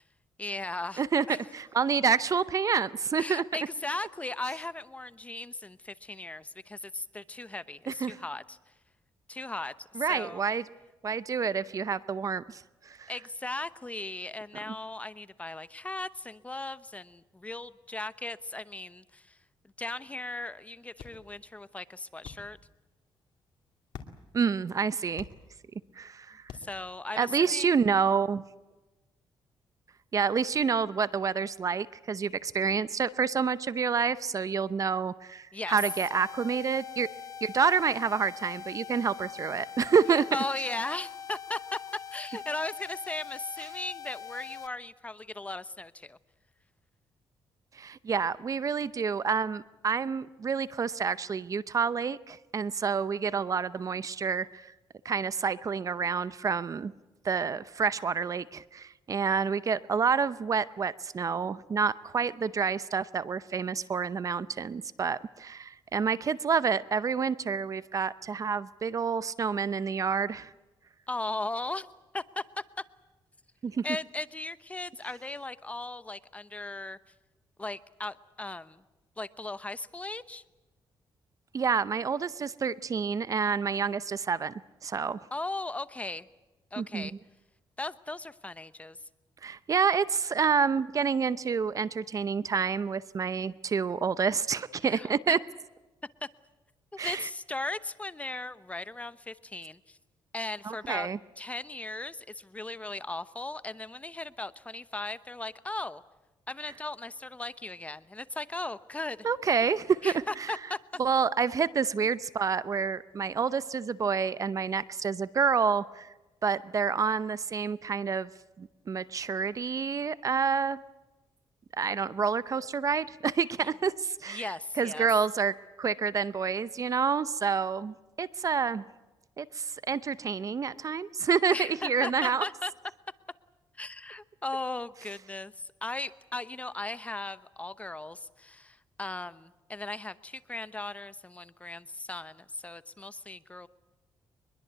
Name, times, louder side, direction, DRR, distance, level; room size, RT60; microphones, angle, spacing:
voice 1, 0.4-1.4 3.2-8.6 9.3-10.4 13.1-19.4 19.8-22.6 26.5-27.7 35.5-35.8 40.1-41.8 42.1-46.2 71.1-71.9 72.1-72.4 73.8-77.0 77.6-78.8 79.2-80.4 85.3-86.3 86.7-87.1 87.8-89.0 94.9-95.4 97.0-100.0 100.3-101.1 101.4-106.0 106.5-109.3 110.0-110.8 123.6-123.7 124.3-125.1 131.5-132.7 133.8-143.7, left 2 dB, 15° left, 14 dB, 0.9 m, -37 dB
voice 2, 1.0-3.4 7.9-8.2 9.9-10.6 11.0-13.1 24.3-25.3 26.0-26.4 27.2-28.4 30.1-37.1 37.4-40.3 47.7-54.7 55.0-56.9 57.2-70.5 73.6-73.8 81.5-84.5 84.8-85.3 86.8-87.1 89.4-95.4 97.0-97.3 100.6-101.2 109.2-110.5 111.0-116.1 116.4-118.3 118.6-120.8 121.8-124.5 124.8-128.8 129.4-132.4, right 6 dB, 45° right, 17 dB, 0.7 m, -28 dB
sound 1, 20.2-26.9, left 7 dB, 75° left, 2.4 m, -51 dB
sound 2, 35.7-44.7, left 7 dB, 45° left, 0.9 m, -43 dB
23.5 x 21.5 x 8.2 m, 1.1 s
cardioid pair, 90°, 8 cm